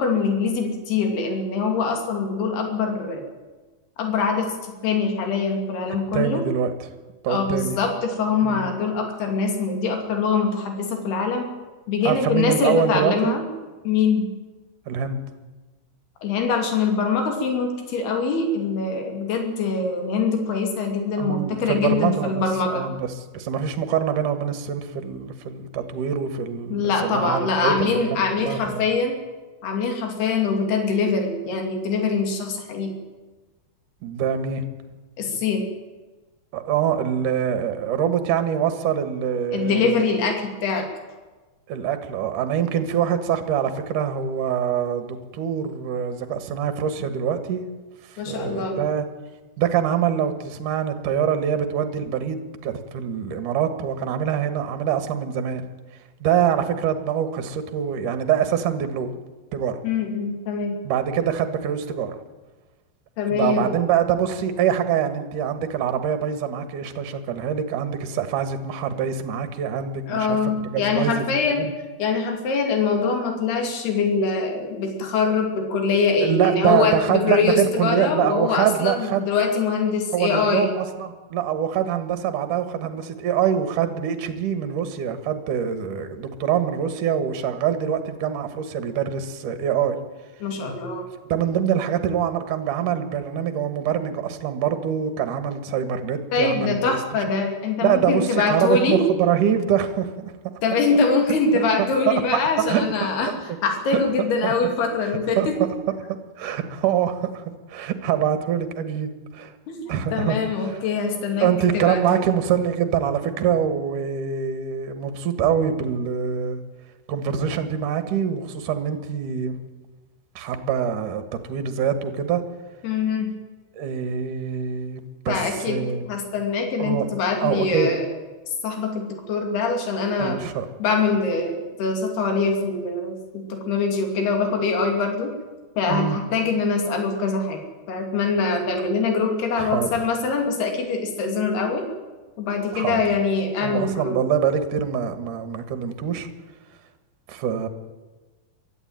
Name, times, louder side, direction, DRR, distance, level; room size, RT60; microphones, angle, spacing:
voice 1, 0.0-3.3 4.0-4.5 4.8-6.4 7.3-11.5 11.9-13.5 13.8-14.3 16.2-22.9 26.7-29.2 29.6-33.0 35.2-35.7 39.5-40.9 48.2-48.8 59.8-60.8 63.2-63.7 70.1-71.6 72.0-80.7 90.4-91.0 96.3-99.0 100.6-103.4 103.6-105.6 109.7-111.5 111.7-112.2 122.8-123.3 125.3-125.8 126.1-128.1 128.6-130.4 130.8-135.3 135.8-137.6 137.9-141.8 142.4-144.2, left 4 dB, 85° left, 4 dB, 4.7 m, -23 dB
voice 2, 6.1-6.7 7.2-7.8 8.4-8.7 12.0-13.4 14.9-15.2 21.2-28.8 34.0-34.6 36.5-40.0 41.7-47.6 48.1-49.0 49.6-55.6 56.2-59.1 59.5-59.8 60.8-62.2 63.3-71.2 71.6-71.7 76.2-79.3 80.1-90.0 91.3-97.0 97.8-100.3 102.1-102.2 102.7-103.4 103.9-104.0 104.4-104.6 105.4-105.5 106.4-107.4 107.7-109.5 109.9-110.8 111.4-116.6 117.1-119.5 120.4-122.4 123.8-126.0 126.8-127.1 127.4-127.9 130.2-130.7 135.9-136.2 139.6-139.9 142.7-143.0 143.6-146.3 147.3-147.7, right 8 dB, 60° right, 9 dB, 2.8 m, -24 dB
23.0 x 14.5 x 9.1 m, 1.2 s
omnidirectional pair, 4.4 m